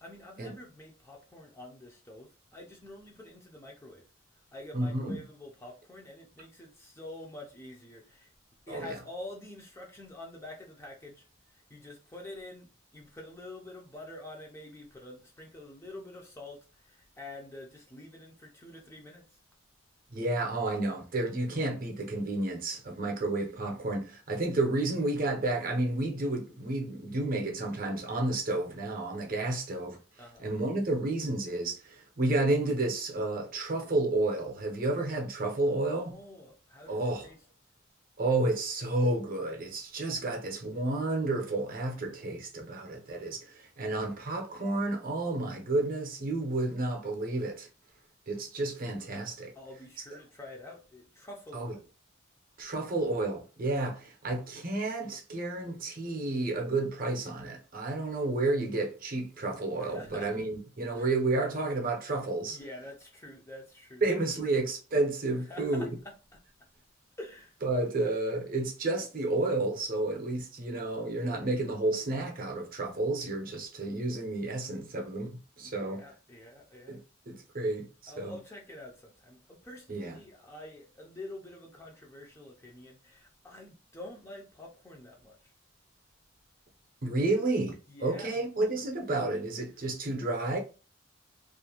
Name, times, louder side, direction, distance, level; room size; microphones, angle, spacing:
voice 1, 0.0-4.0 4.5-8.3 8.7-19.3 30.2-30.5 35.7-37.4 49.5-51.8 59.8-60.3 60.9-61.1 62.5-64.2 65.5-65.9 67.2-67.6 75.6-77.0 78.1-85.5 87.9-88.4, left 1 dB, 15° left, 0.4 m, -47 dB
voice 2, 4.7-5.2 8.7-8.9 20.1-30.0 30.4-36.1 36.9-37.3 38.2-47.7 48.3-49.5 51.5-51.7 52.6-62.6 64.0-65.9 67.6-76.0 76.9-77.0 77.3-78.4 79.9-80.2 87.0-90.6, right 2 dB, 40° right, 0.6 m, -31 dB
2.5 x 2.4 x 2.8 m
head